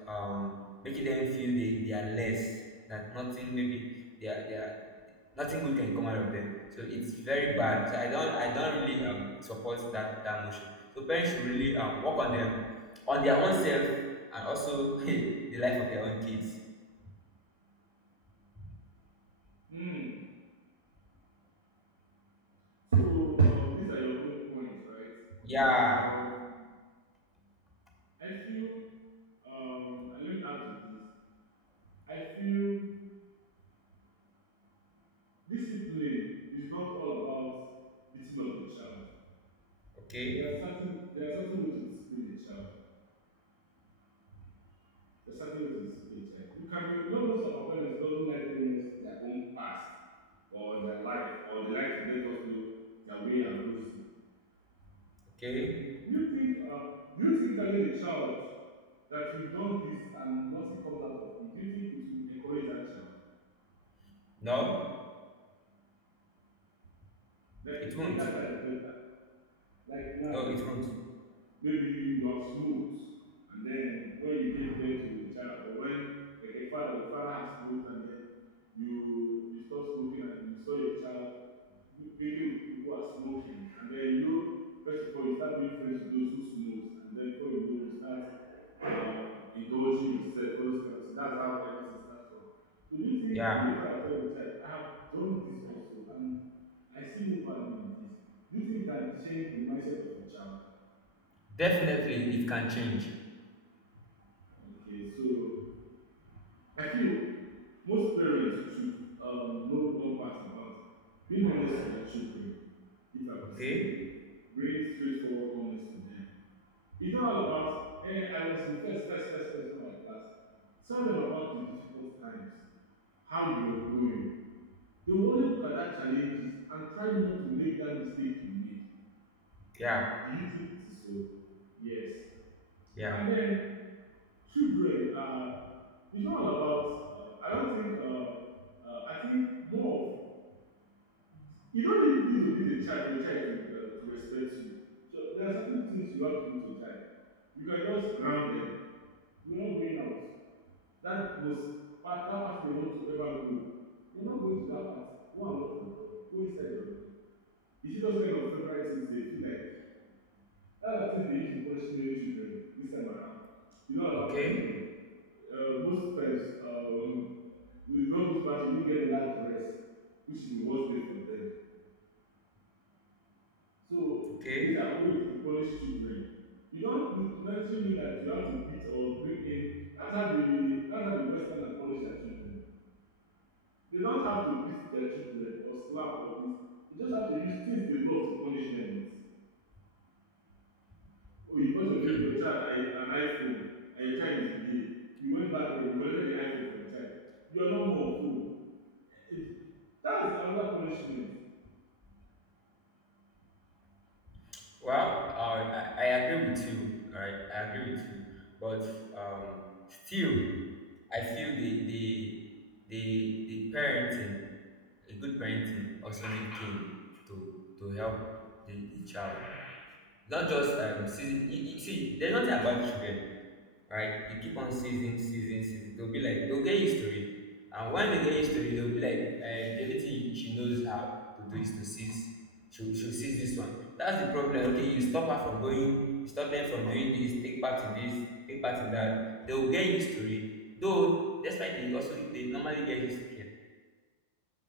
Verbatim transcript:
um making them feel they, they are less, that nothing, maybe they are they are nothing good can come out of them. So it's very bad. So I don't I don't really um support that that motion. So parents should really um work on them, on their own self, and also the life of their own kids. Yeah. Okay. Okay. No, it won't. No, it won't. Yeah. Definitely, it can change. Okay. Yeah. Yeah. you don't need need to beat a child for a child to uh, to respect you. So there are certain things you have to do to a child. You can just ground them. You're not going out. That most part that party they want to ever go. You're not going to that party. Go and lock your door. Go inside your room. You see those kind of favorite things they feel like that are things they use to punish many children this time around. You know about children. Okay. Uh, most times, um, you don't go to party, you don't get the last dress, which is the worst day for them. So these are Okay. ways to punish children. You don't need- necessarily mean that you have to beat or bring in. That's how the that's how the Westerners punish their children. They don't have to beat their children or slap or this. They just have to use things they love to punish them with. Oh, you bought your, your child I, an iPhone and your child is gay. You went back there, you collected the iPhone for your child. You are no more a fool. It, that's another punishment. Well, uh, I, I agree with you. All right, I agree with you. But um, still, I feel the the the the parenting, a good parenting, also need came to to help the, the child. Not just um season. You, you see, there's nothing about children, right? You keep on seasoning, seasoning, seasoning. They'll be like they'll get used to it, and when they get used to it, they'll be like, uh, everything she knows how to do is to seize. She'll, she'll seize this one. That's the problem. Okay, you stop her from going, you stop them from doing this, take part in this, take part in that. They'll get used to it. Though, despite they also they normally get used to it.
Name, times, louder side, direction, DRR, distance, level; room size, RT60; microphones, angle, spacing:
voice 1, 0.1-2.6 2.9-3.9 4.2-4.8 5.3-10.7 10.9-12.7 13.1-14.0 14.3-16.6 25.4-26.2 40.1-40.5 55.4-55.9 64.4-64.9 67.8-68.3 70.3-71.0 93.3-93.7 101.6-103.2 113.6-114.0 129.7-130.2 132.9-133.2 164.3-164.6 174.4-174.7 192.1-192.2 204.5-208.3 208.6-209.6 210.1-210.7 211.1-212.4 212.9-214.4 215.1-216.9 217.3-217.5 217.8-218.3 218.7-219.9 220.3-223.3 223.9-227.4 227.7-232.3 232.7-240.5 240.8-243.4, equal, 10° right, -3 dB, 2.5 m, -32 dB
voice 2, 8.3-8.7 19.7-20.2 22.9-25.1 25.8-26.6 28.2-28.8 29.4-31.0 32.1-32.9 35.5-37.5 38.1-39.0 40.3-42.7 45.3-49.8 50.5-52.6 53.1-53.8 56.0-56.9 57.1-58.4 59.1-63.1 67.6-69.0 69.9-70.5 71.6-73.0 73.5-76.1 76.4-78.2 78.7-81.3 81.9-84.5 84.8-92.4 92.9-96.3 96.9-98.1 98.5-100.6 104.6-105.5 106.8-107.3 107.8-110.7 111.3-112.6 113.1-113.8 114.5-116.3 117.0-120.2 120.8-122.5 123.3-124.3 125.1-128.8 130.2-131.2 131.8-132.2 133.1-133.7 134.5-135.6 136.1-138.4 138.8-140.1 141.3-144.7 145.1-147.0 147.5-148.7 149.4-150.1 151.0-151.7 152.0-153.6 154.1-155.0 155.3-157.0 157.8-159.6 160.8-163.4 163.9-164.8 165.3-167.3 167.9-169.7 170.3-171.5 173.9-174.3 174.6-176.2 176.7-182.6 183.9-186.5 186.9-189.0 191.5-193.6 193.9-194.9 195.2-197.1 197.5-198.4 199.1-199.5 200.0-201.3, right 1 dB, 70° right, -4 dB, 1.3 m, -34 dB
7.5 x 5.4 x 5.9 m, 1.5 s
figure-of-eight pair, 90°, 0 cm